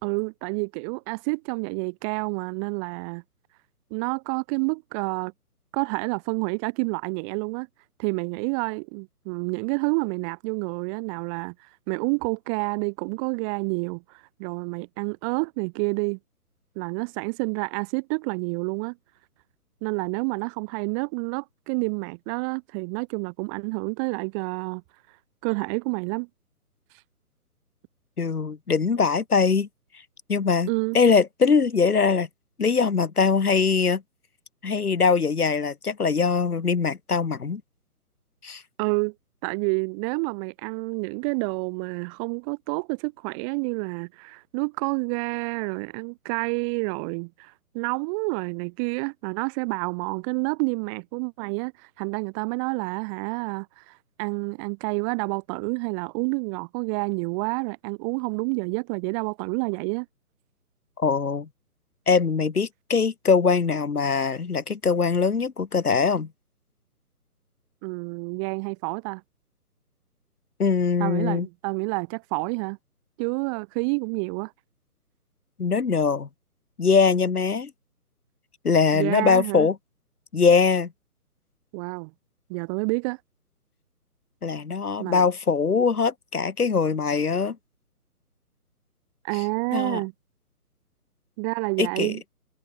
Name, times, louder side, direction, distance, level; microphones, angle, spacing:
voice 1, 0.0-3.2 3.9-5.3 5.7-7.7 8.0-11.5 11.9-14.0 14.4-16.2 16.8-19.0 19.8-24.8 25.4-26.3 30.7-31.0 38.8-39.1 39.4-51.7 52.0-60.1 67.8-69.2 71.0-72.8 73.2-74.5 78.9-79.7 81.7-82.1 82.5-83.2 85.0-85.3 89.2-90.1 91.4-92.2, right 35 dB, 20° right, 4.1 m, -29 dB
voice 2, 28.2-29.7 30.3-30.7 30.9-32.3 32.6-34.0 34.6-37.6 38.4-38.6 61.0-61.5 62.1-66.3 70.6-71.5 75.6-76.3 76.8-77.7 78.6-79.8 80.3-80.9 84.4-87.6 89.7-90.0 91.8-92.1, left 5 dB, 75° left, 2.5 m, -22 dB
figure-of-eight pair, 145°, 45 cm